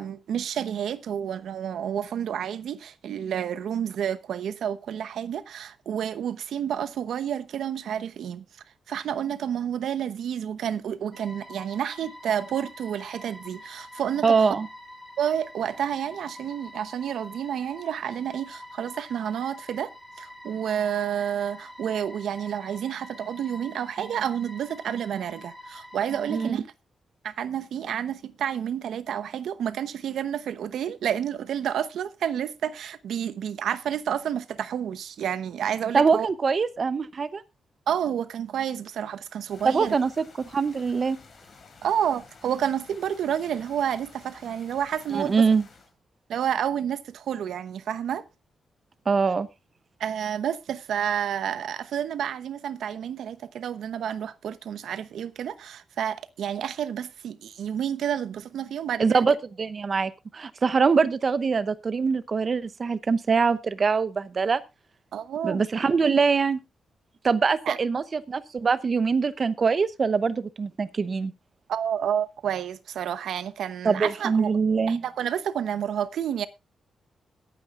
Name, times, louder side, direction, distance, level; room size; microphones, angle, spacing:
voice 1, 0.0-8.4 8.9-14.5 15.2-19.9 20.2-26.6 27.2-36.3 37.9-39.9 41.8-45.3 46.3-48.2 50.0-59.3 65.1-65.6 67.6-67.8 71.7-74.5 74.9-76.5, right 9 dB, 90° right, 0.9 m, -30 dB
sound 1, 11.1-26.5, left 1 dB, 5° left, 2.0 m, -46 dB
voice 2, 14.2-14.7 26.3-26.6 35.9-37.4 39.6-41.2 45.1-45.7 49.1-49.5 59.0-64.6 65.4-66.6 67.2-71.3 73.8-75.0, right 5 dB, 35° right, 0.7 m, -23 dB
sound 2, 39.5-45.9, left 4 dB, 45° left, 3.0 m, -52 dB
22.0 x 9.0 x 2.5 m
wide cardioid pair, 165°, 0 cm